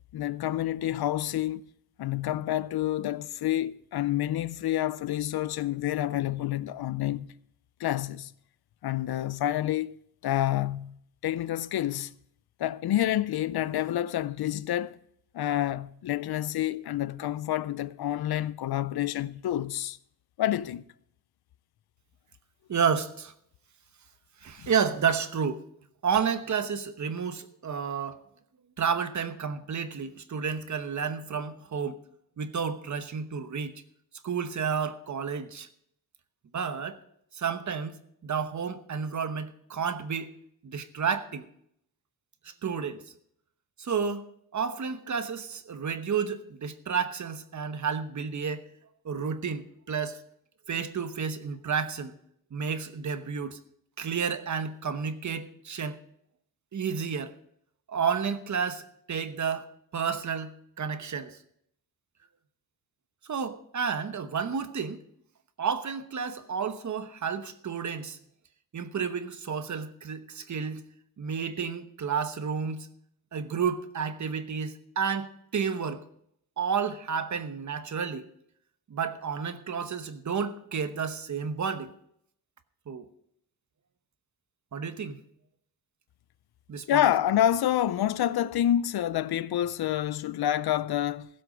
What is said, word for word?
the community housing and compared to that free and many free of research and were available in the online classes. And uh, finally the technical skills the inherently that develops a digital uh, literacy and that comfort with that online collaboration tools. What do you think? Yes, yes, that's true. Online classes removes uh, travel time completely. Students can learn from home without rushing to reach schools or college. But sometimes the home environment can't be distracting students. So offline classes reduce distractions and help build a routine plus face-to-face interaction makes debuts clear and communication easier. Online class take the personal connections. So, and one more thing, offline class also helps students improving social sk- skills, meeting classrooms, uh, group activities, and teamwork all happen naturally. But online classes don't get the same bonding. So, what do you think? This point of Yeah, and also most of the things uh, the peoples uh, should lack of the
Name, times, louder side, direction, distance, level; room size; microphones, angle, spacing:
voice 1, 0.1-1.6 2.0-7.3 7.8-8.3 8.8-10.0 10.2-11.0 11.2-12.1 12.6-15.0 15.3-20.0 20.4-20.8 24.6-24.7 86.9-91.3, left 12 dB, 85° left, 0.5 m, -28 dB
voice 2, 22.7-23.3 24.4-25.6 26.0-28.2 28.8-32.0 32.4-33.7 34.2-35.7 36.5-37.0 37.3-37.9 38.2-40.3 40.6-41.4 42.6-43.0 43.8-44.2 44.5-48.6 49.0-50.2 50.7-52.1 52.5-53.6 54.0-56.0 56.7-57.3 57.9-59.7 59.9-60.5 60.8-61.4 63.3-65.0 65.6-68.2 68.7-70.8 71.2-72.9 73.3-76.0 76.6-78.3 78.9-81.9 82.9-83.1 84.7-85.2 86.7-87.1, right 6 dB, 50° right, 1.0 m, -31 dB
15.5 x 7.9 x 5.1 m
wide cardioid pair, 140°, 37 cm